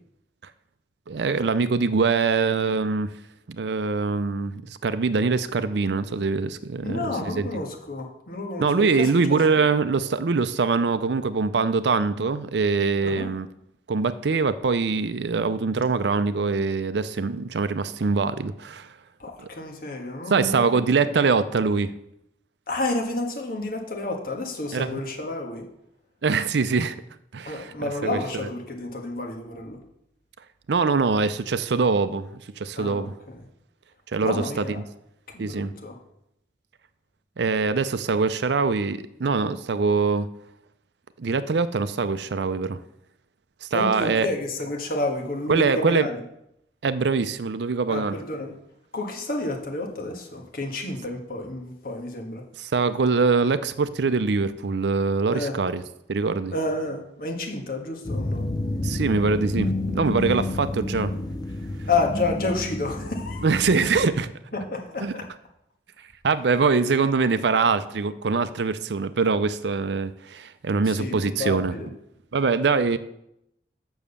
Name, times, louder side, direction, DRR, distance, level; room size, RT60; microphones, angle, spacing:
voice 1, 1.1-3.1 3.6-7.5 8.6-13.5 13.9-18.9 20.3-21.9 24.7-25.0 26.2-27.0 27.3-28.2 30.7-32.3 32.6-33.1 34.1-34.8 35.4-35.7 37.4-40.3 41.2-42.8 43.6-44.3 45.5-46.1 46.8-48.2 52.6-55.8 56.1-56.5 58.8-61.1 63.4-64.3 65.0-65.1 66.2-71.7 72.3-73.0, right 4 dB, 75° right, 13 dB, 0.5 m, -23 dB
voice 2, 6.8-9.6 13.0-13.3 19.2-21.1 22.7-25.6 27.4-29.8 32.8-33.4 34.2-34.8 35.3-36.0 43.7-46.2 47.9-48.5 48.9-52.4 55.3-55.6 56.5-58.4 60.1-60.4 61.9-63.9 64.5-65.2 70.8-71.9 72.8-73.0, left 2 dB, 55° left, 2 dB, 1.6 m, -30 dB
sound 1, 58.1-64.1, left 1 dB, 25° left, 0.5 m, -29 dB
7.1 x 6.3 x 6.8 m, 0.80 s
head